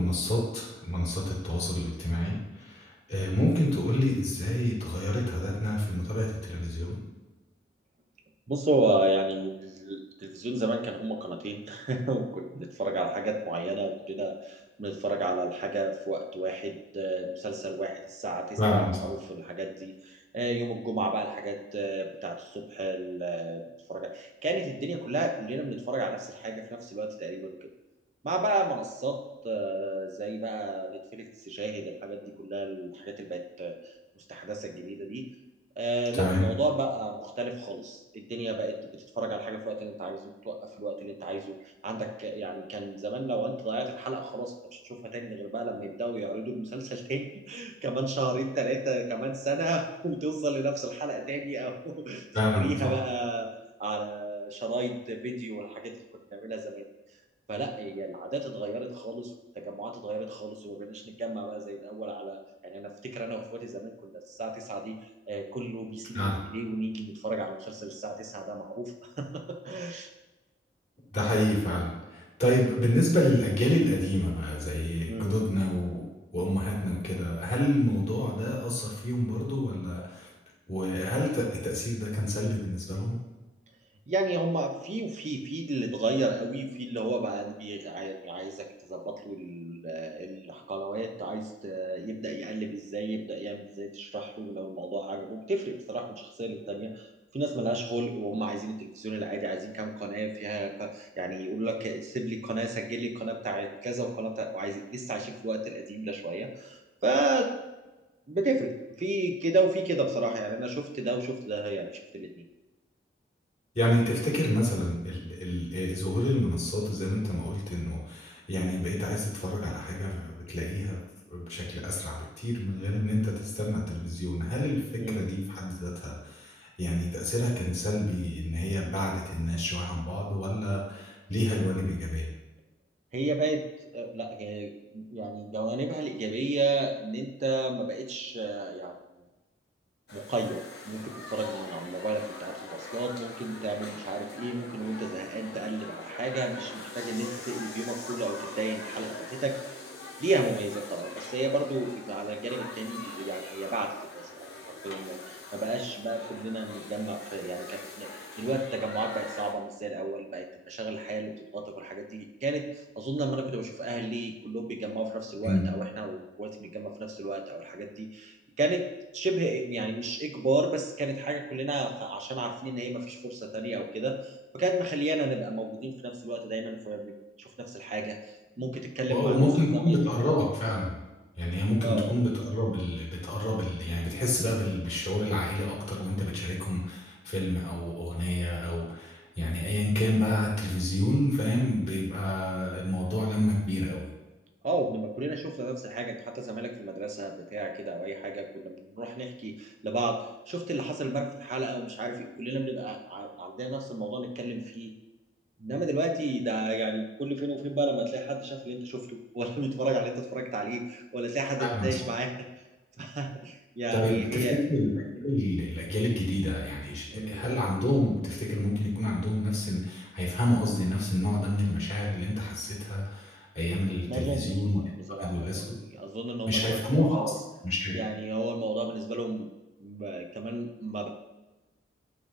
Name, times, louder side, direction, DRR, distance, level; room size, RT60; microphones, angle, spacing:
voice 1, 0.0-7.0 18.6-18.9 36.1-36.4 52.3-52.9 66.1-66.4 71.1-76.0 76.3-80.3 80.7-83.2 113.8-121.0 121.3-132.3 165.4-165.6 179.1-181.0 181.4-194.1 211.6-211.9 213.9-214.4 214.7-224.8 225.2-225.6 226.4-227.3 227.6-228.0, left 1 dB, 40° left, -5 dB, 2.0 m, -28 dB
voice 2, 8.5-27.7 28.2-29.2 29.4-33.8 34.3-35.3 35.8-52.3 52.6-53.5 53.8-55.9 56.3-56.8 57.5-65.0 65.3-70.1 75.1-75.4 84.1-97.1 97.3-107.5 108.3-108.7 109.0-112.3 125.0-125.3 133.1-133.6 133.9-139.0 140.1-149.6 150.2-154.5 154.8-168.9 169.1-177.1 177.4-180.0 181.8-182.1 194.6-204.9 205.6-212.3 213.0-214.6 217.1-217.5 224.1-224.6 224.9-227.3 227.9-229.5 229.8-231.1, right 2 dB, 40° right, 5 dB, 0.5 m, -32 dB
London Indoor Playground, 140.1-159.5, left 2 dB, 70° left, 1.1 m, -43 dB
11.5 x 4.2 x 2.5 m, 1.1 s
head